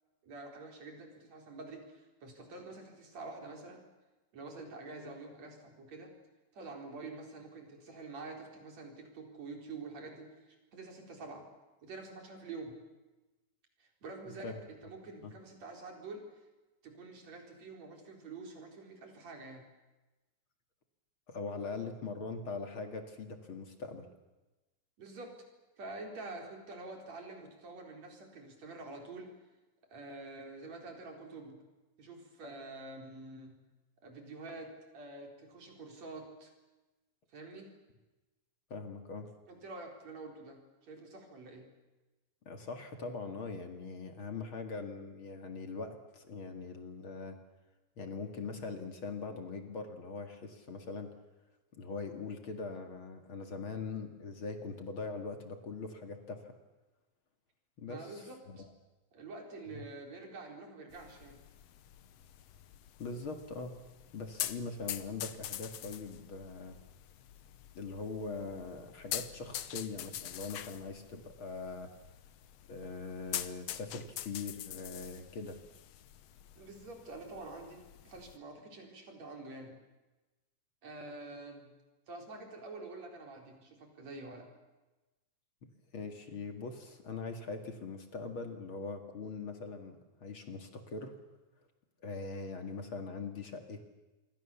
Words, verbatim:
ده حاجه وحشه جدا، انت تصحى مثلا بدري. بس تفترض مثلا تصحى الساعه واحدة مثلا، لو مثلا انت اجازه ويوم اجازتك وكده، تقعد على الموبايل مثلا، ممكن تتسحل معايا تفتح مثلا تيك توك ويوتيوب والحاجات دي لحد الساعه ستة سبعة، وتلاقي نفسك ما في اليوم. برغم ذلك فاهم. انت ممكن اه. الخمس ست ساعات دول تكون اشتغلت فيهم وعملت فيهم فلوس وعملت فيهم مئة ألف حاجه يعني. او على الاقل اتمرنت على حاجة تفيدك في المستقبل. بالظبط. فانت انت لو تتعلم وتطور من نفسك المستمر على طول، آه زي ما انت تقرا كتب، تشوف آم، فيديوهات، آه تخش كورسات، فاهمني؟ فاهمك اه. انت إيه رايك في اللي انا قلته ده؟ شايفني صح ولا ايه؟ صح طبعا اه. يعني اهم حاجة إن يعني الوقت، يعني ال يعني ممكن مثلا الانسان بعد ما يكبر اللي هو يحس مثلا اللي هو يقول كده انا زمان ازاي كنت بضيع الوقت ده كله في حاجات تافهة. ما بس ف... بالظبط. الوقت اللي بيرجع اللي بيروح ما بيرجعش يعني. بالظبط اه. بس ايه مثلا عندك اهداف طيب، آه، اللي هو حاجات شخصية مثلا اللي هو مثلا عايز تبقى آه، تسافر كتير آه، كده. بالظبط، انا طبعا عندي، محدش ما اعتقدش ان مفيش حد عنده يعني. آه... طب اسمعك انت الاول واقول لك انا بعدين اشوفك زيي ولا لا. ماشي بص، انا عايز حياتي في المستقبل اللي هو اكون مثلا عايش مستقر. آه، يعني مثلا عندي شقة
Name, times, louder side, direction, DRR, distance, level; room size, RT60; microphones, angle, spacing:
voice 1, 0.2-3.8 4.3-6.1 6.5-11.5 11.8-12.8 13.8-16.2 16.8-19.6 25.0-25.4 25.8-29.3 29.9-31.6 32.0-33.6 34.0-36.5 37.3-37.7 39.5-41.7 57.9-58.7 59.1-61.4 76.6-79.8 80.8-81.7 82.1-84.5, right 3 dB, 45° right, 3 dB, 5.3 m, -47 dB
voice 2, 21.3-24.1 38.7-39.3 42.5-47.4 48.0-51.1 51.7-56.5 57.8-58.6 59.7-59.9 63.0-63.8 64.1-66.8 67.7-71.9 72.7-75.6 85.6-91.2 92.0-93.8, left 4 dB, 40° left, 6 dB, 2.4 m, -42 dB
sound 1, 60.9-78.4, left 12 dB, 75° left, 1.5 m, -45 dB
27.5 x 23.5 x 7.2 m, 1.1 s
omnidirectional pair, 4.2 m